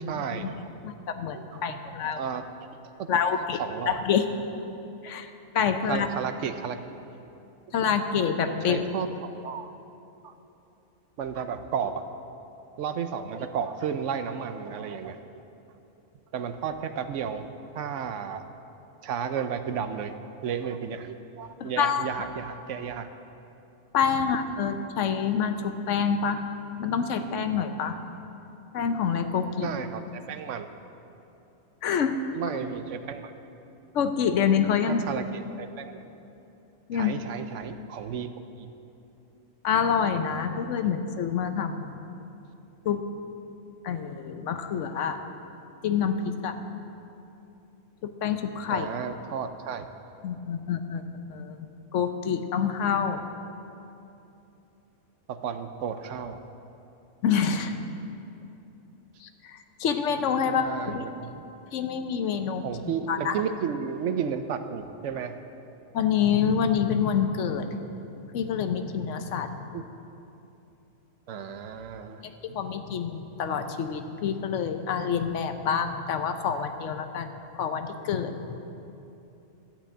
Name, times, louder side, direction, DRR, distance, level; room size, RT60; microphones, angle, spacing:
voice 1, 0.1-0.6 1.3-2.4 3.0-4.0 5.6-7.0 8.7-9.7 10.2-10.3 11.2-12.0 12.8-15.2 16.3-17.5 17.7-18.4 19.0-20.2 20.4-23.1 29.6-30.7 32.3-33.3 34.9-36.0 36.9-38.3 38.6-38.7 48.7-49.9 55.3-56.4 60.5-61.4 62.6-65.3 69.7-69.8 71.3-72.2, right 7 dB, 75° right, 9 dB, 0.9 m, -33 dB
voice 2, 0.8-2.2 3.1-3.6 3.9-4.2 5.0-5.3 5.5-6.1 7.7-8.8 21.6-22.0 23.9-26.4 26.8-28.0 28.7-29.7 31.8-32.2 33.9-35.0 36.9-37.1 39.6-41.9 42.8-43.0 43.8-45.2 45.8-46.6 48.0-48.9 50.2-51.0 51.3-51.7 51.9-53.3 57.2-57.9 59.2-61.0 61.7-62.6 63.1-63.4 65.9-67.7 68.3-69.6 72.2-77.3 77.6-78.6, left 7 dB, 70° left, 8 dB, 1.0 m, -27 dB
12.0 x 5.9 x 8.5 m, 2.9 s
omnidirectional pair, 1.3 m